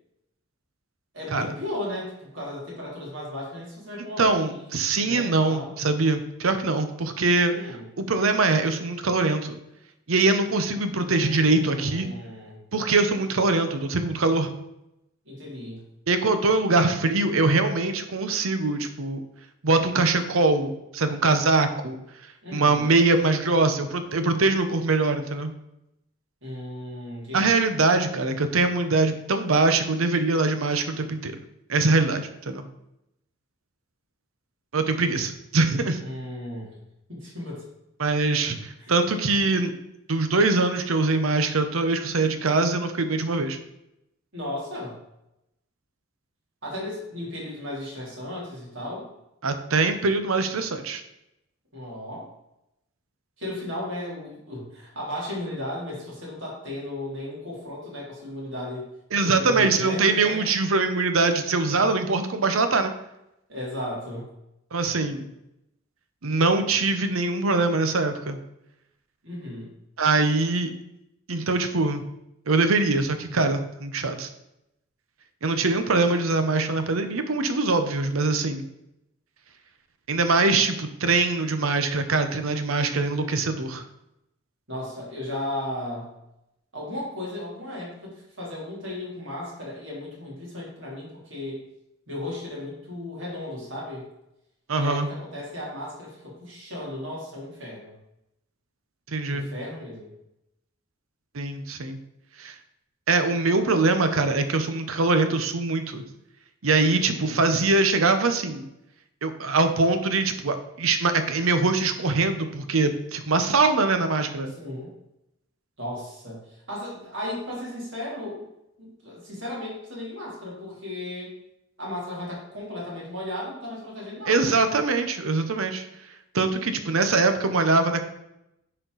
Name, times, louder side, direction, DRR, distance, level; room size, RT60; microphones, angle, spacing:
voice 1, 1.1-5.7 7.5-7.8 10.9-12.6 15.2-15.8 22.4-22.9 26.4-27.6 36.0-36.8 37.1-37.6 38.8-38.9 44.3-45.0 46.6-49.1 51.7-52.3 53.4-58.9 59.2-60.6 63.5-64.3 69.2-69.7 84.7-86.1 86.7-91.6 92.1-94.1 94.8-97.9 99.3-100.1 107.0-107.5 114.6-114.9 115.8-118.4 118.8-121.3 121.8-124.5, left 1 dB, 60° right, -5 dB, 3.2 m, -35 dB
voice 2, 4.2-7.5 8.0-9.6 10.1-12.1 12.7-14.5 16.1-19.2 19.6-22.0 22.5-25.5 27.3-31.3 31.7-32.7 34.7-36.0 38.0-39.7 40.1-43.6 49.4-51.0 59.1-62.9 64.7-65.3 66.2-68.4 70.0-70.7 71.3-72.0 72.5-74.3 75.4-78.7 80.1-83.8 94.7-95.1 99.1-99.5 101.3-102.0 102.4-102.5 103.1-106.0 106.6-108.7 109.2-114.5 124.3-125.8 126.3-128.0, right 3 dB, 90° right, 8 dB, 0.8 m, -23 dB
10.0 x 4.4 x 4.0 m, 0.86 s
head